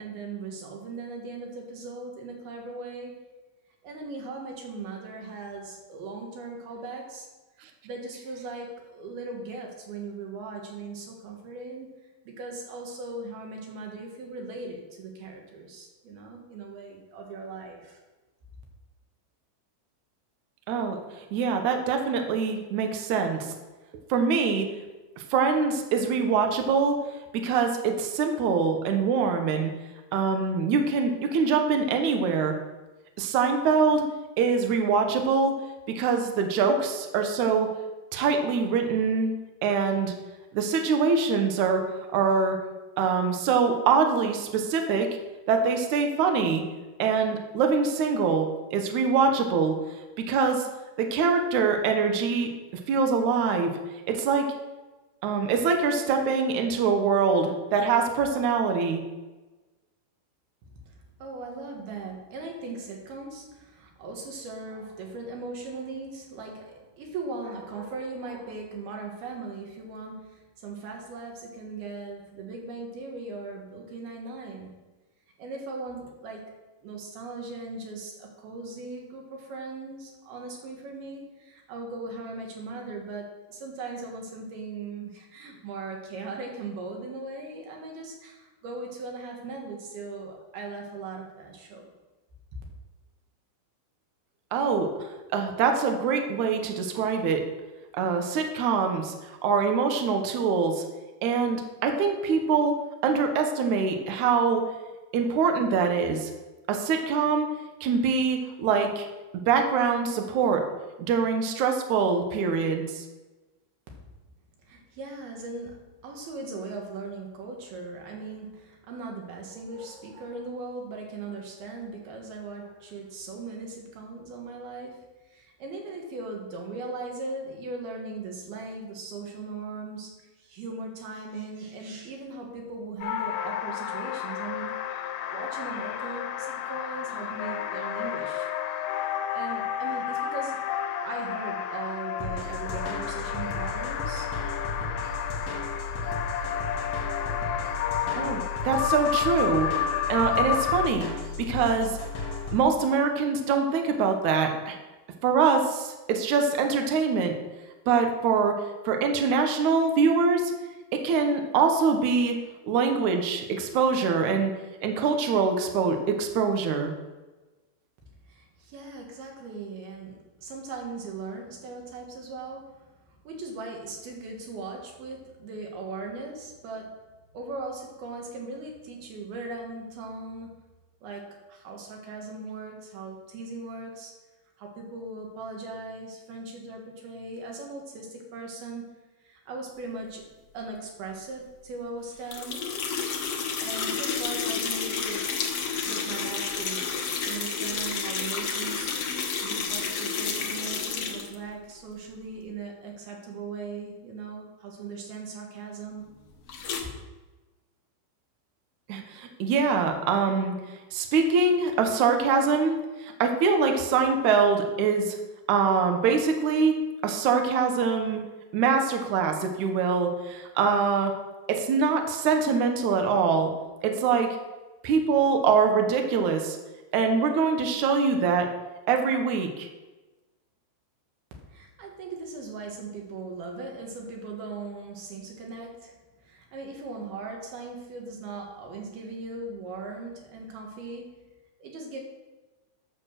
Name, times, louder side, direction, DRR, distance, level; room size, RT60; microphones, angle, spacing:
voice 1, 0.0-3.2 3.8-7.3 7.8-12.0 12.3-18.0 60.9-74.8 75.4-76.5 76.8-91.9 114.7-135.0 135.3-138.5 139.3-140.7 141.0-144.3 168.3-177.0 177.3-180.6 181.0-184.1 184.6-188.9 189.2-190.3 190.5-192.7 193.6-195.3 195.9-196.8 197.2-206.1 206.8-206.9 231.5-236.0 236.2-241.3 241.6-242.0, right 3 dB, 80° right, 1 dB, 3.5 m, -39 dB
voice 2, 20.7-21.0 21.3-23.5 24.1-24.7 25.2-27.0 27.4-29.7 30.1-32.5 33.2-34.0 34.4-35.6 35.9-37.7 38.1-39.3 39.6-40.1 40.5-41.8 42.1-42.6 43.0-45.1 45.5-46.6 47.0-49.8 50.3-50.7 51.0-52.5 52.9-53.7 54.1-54.5 55.2-59.0 94.5-97.4 97.9-99.1 99.4-100.8 101.2-104.7 105.1-106.3 106.7-107.5 107.8-109.1 109.5-110.6 111.0-113.0 148.2-149.7 150.1-151.1 151.4-152.0 152.5-154.8 155.2-157.4 157.9-158.6 158.9-160.5 160.9-162.4 162.6-164.5 164.8-166.9 208.9-210.5 210.9-215.2 215.5-216.7 217.0-218.2 218.5-221.1 221.5-223.5 223.8-224.4 224.8-226.6 226.9-228.5 228.9-229.7, right 5 dB, 65° right, 4 dB, 2.1 m, -24 dB
sound 1, 133.0-150.9, left 9 dB, 90° left, 2.5 m, -31 dB
sound 2, 142.2-152.6, left 3 dB, 45° left, 2.8 m, -34 dB
sound 3, 192.3-201.3 206.5-206.8, left 6 dB, 70° left, 1.4 m, -30 dB
8.9 x 6.9 x 6.4 m, 1.2 s
omnidirectional pair, 4.3 m